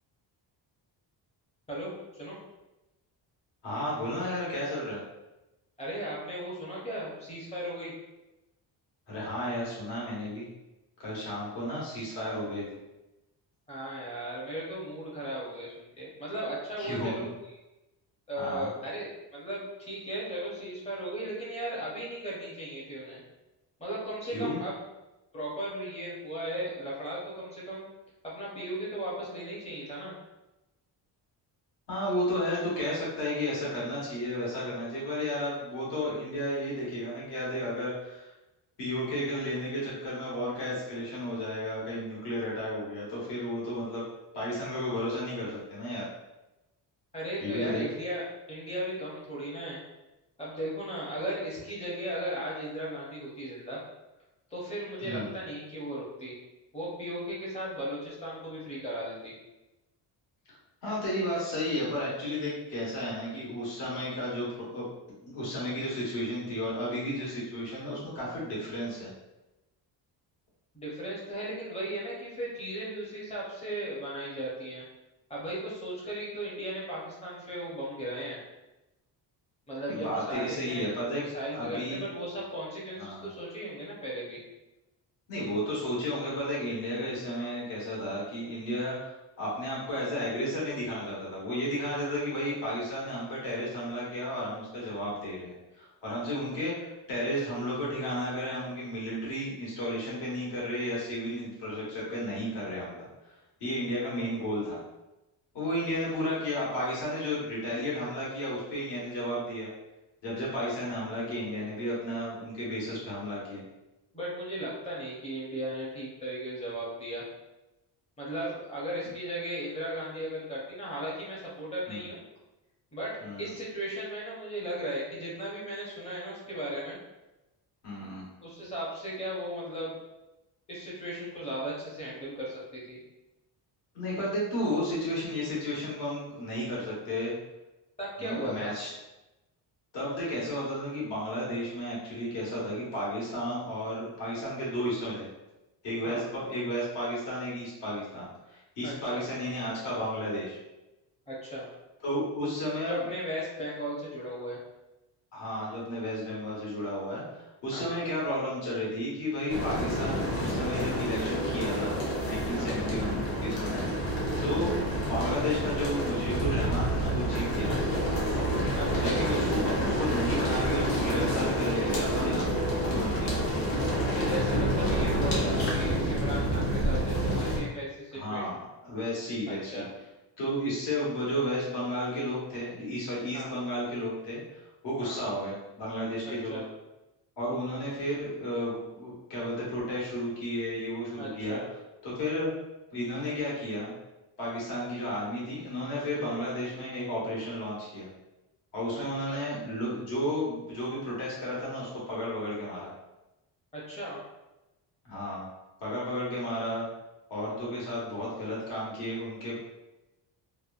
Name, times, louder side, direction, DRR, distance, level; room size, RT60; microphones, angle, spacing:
voice 1, 1.7-2.4 5.8-7.9 13.7-17.3 18.3-23.2 23.8-24.8 25.3-27.8 28.2-30.1 47.1-49.8 50.4-53.8 54.5-56.3 56.7-59.3 70.7-74.8 75.3-78.4 79.7-80.9 81.1-84.4 114.1-117.2 118.2-122.2 122.9-127.0 128.4-129.9 130.7-133.0 138.0-138.7 146.0-146.2 148.8-149.2 151.3-151.7 152.8-154.6 157.7-157.9 162.6-162.8 167.7-168.1 168.7-169.5 174.1-178.5 179.5-179.9 183.3-183.5 185.0-185.2 186.5-186.7 191.2-191.7 196.1-196.4 199.0-199.4 203.7-204.2, right 1 dB, 15° left, -5 dB, 0.5 m, -36 dB
voice 2, 3.6-5.0 9.1-10.5 11.0-12.8 16.8-17.3 18.4-18.7 24.2-24.6 31.9-38.3 38.8-44.0 44.3-46.1 47.4-47.8 55.0-55.3 60.8-64.9 65.2-69.1 79.9-81.2 81.5-82.0 83.0-83.3 85.3-103.1 103.6-104.8 105.5-109.7 110.2-113.6 121.9-122.1 123.2-123.5 127.8-128.3 133.9-137.3 138.2-138.9 139.9-145.3 145.8-150.6 152.0-153.0 155.3-162.0 162.3-163.8 164.4-164.7 165.0-167.7 169.0-173.4 178.1-178.6 178.8-179.9 180.4-186.6 187.4-191.6 192.0-192.5 192.9-193.9 194.4-198.1 198.7-202.9 205.0-205.5 205.8-206.9 207.3-209.6, left 1 dB, 70° left, -7 dB, 1.2 m, -33 dB
sound 1, 159.5-177.6, equal, 55° left, 0.8 m, -28 dB
2.9 x 2.2 x 2.3 m, 1.0 s
cardioid pair, 175°, 43 cm